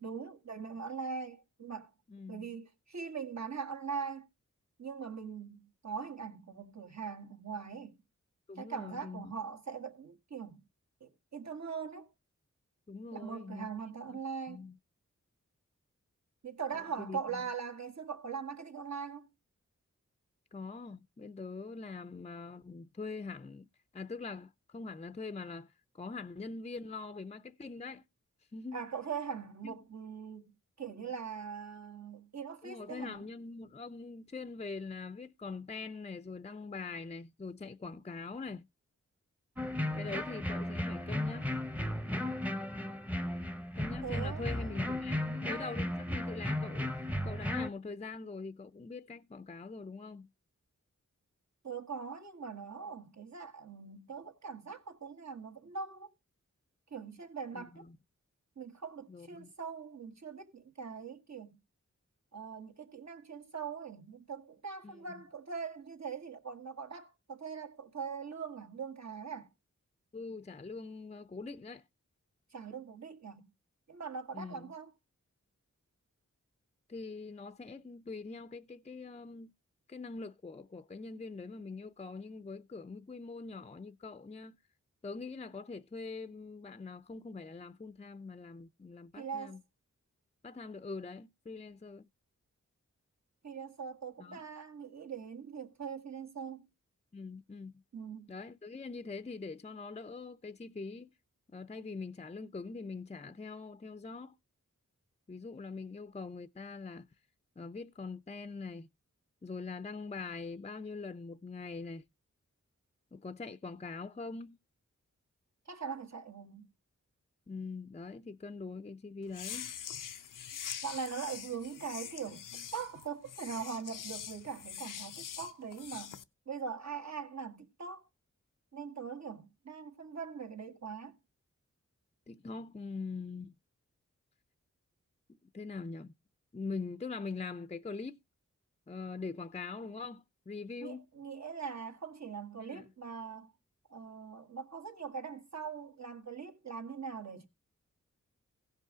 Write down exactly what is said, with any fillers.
Đúng, đẩy mạnh online mà, bởi Ừ. vì khi mình bán hàng online nhưng mà mình có hình ảnh của một cửa hàng ở ngoài ấy, cái Đúng cảm rồi, giác của mình họ sẽ vẫn kiểu yên tâm hơn ấy, đúng là một rồi, cửa hàng mình hoàn toàn nghĩ ừ, online. Thì tớ đang bởi hỏi vì cậu là là ngày xưa cậu có làm marketing online không? có bên tớ làm mà thuê hẳn, à tức là không hẳn là thuê mà là có hẳn nhân viên lo về marketing đấy. À cậu thuê hẳn một ừm, kiểu như là in Đúng office rồi, đấy thuê hả? hẳn nhân một ông chuyên về là viết content này, rồi đăng bài này, rồi chạy quảng cáo này. Cái đấy thì cậu sẽ phải cân nhắc cân nhắc xem là thuê hay Thế mình tự làm, nhưng mới đầu thì chắc mình tự làm. Cậu cậu đã làm một thời gian rồi thì cậu cũng biết cách quảng cáo rồi đúng không? tớ có, nhưng mà nó ở cái dạng tớ vẫn cảm giác là tớ làm nó vẫn nông lắm, kiểu như trên bề Ừ, mặt ấy. Mình không được rồi. chuyên sâu, mình chưa biết những cái kiểu ờ, những cái kỹ năng chuyên sâu ấy. Nhưng tớ cũng đang phân vân, Ừ. cậu thuê như thế thì lại còn nó có đắt, cậu thuê là cậu thuê lương à, lương tháng à, Ừ, trả lương ờ, cố định đấy. trả lương cố định à, nhưng mà nó có đắt lắm Ừ. không? Thì nó sẽ tùy theo cái cái cái um, cái năng lực của của cái nhân viên đấy mà mình yêu cầu, nhưng với cửa với quy mô nhỏ như cậu nha, tớ nghĩ là có thể thuê bạn nào không không phải là làm full time mà làm làm part time. Freelance, Part time được, ừ đấy, freelancer ấy. freelancer tôi cũng Đó. đang nghĩ đến việc thuê freelancer. Ừ, ừ. Ừ. Đấy, tớ nghĩ là như thế thì để cho nó đỡ cái chi phí. Ờ, thay vì mình trả lương cứng thì mình trả theo theo job. Ví dụ là mình yêu cầu người ta là ờ, viết content này, rồi là đăng bài bao nhiêu lần một ngày này, có chạy quảng cáo không. Chắc chắn là phải chạy rồi. Ừ, đấy thì cân đối cái chi phí đấy. Dạo này nó lại hướng cái kiểu TikTok, tôi không thể nào hòa nhập được với cả cái quảng cáo TikTok đấy mà. Bây giờ ai ai cũng làm TikTok nên tớ kiểu đang phân vân về cái đấy quá. TikTok ừm, thế nào nhỉ, mình tức là mình làm cái clip ờ, để quảng cáo đúng không, Nghĩa, review nghĩa là không chỉ làm hay clip là mà ờ, nó có rất nhiều cái đằng sau làm clip, làm như nào để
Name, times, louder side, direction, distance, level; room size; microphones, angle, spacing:
voice 1, 0.0-1.9 2.3-4.3 4.8-8.0 8.5-10.6 11.0-12.1 13.1-14.7 16.4-19.3 28.7-30.5 30.8-33.3 44.0-44.9 51.6-56.1 56.9-57.8 58.6-61.6 62.3-69.5 72.5-73.5 73.9-74.9 89.2-89.6 93.4-96.7 97.9-98.3 115.7-116.7 120.8-122.4 122.7-126.2 126.5-128.1 128.7-131.2 140.8-143.5 143.9-147.5, right 6 dB, 60° right, 1.6 m, -41 dB
voice 2, 2.1-2.5 8.5-9.3 12.9-13.7 14.1-14.2 14.5-14.8 16.7-17.4 20.5-23.7 23.9-28.0 28.5-28.8 29.6-29.8 32.6-38.7 39.9-41.5 43.7-50.3 57.5-58.0 59.1-59.5 64.8-65.0 70.1-71.8 74.3-74.7 76.9-79.5 79.9-84.6 85.0-89.6 90.4-92.1 94.2-94.4 97.1-97.8 98.3-101.1 101.5-104.4 105.3-107.1 107.6-108.9 109.4-112.0 113.1-114.6 117.5-119.7 132.3-133.5 135.3-136.1 136.5-138.2 138.9-141.1 142.6-142.9, left 4 dB, 20° left, 0.5 m, -43 dB
sound 1, 39.6-47.7, left 1 dB, 5° right, 0.9 m, -35 dB
sound 2, 119.3-126.2, left 9 dB, 90° left, 0.6 m, -44 dB
16.0 x 5.5 x 5.0 m
cardioid pair, 50°, 31 cm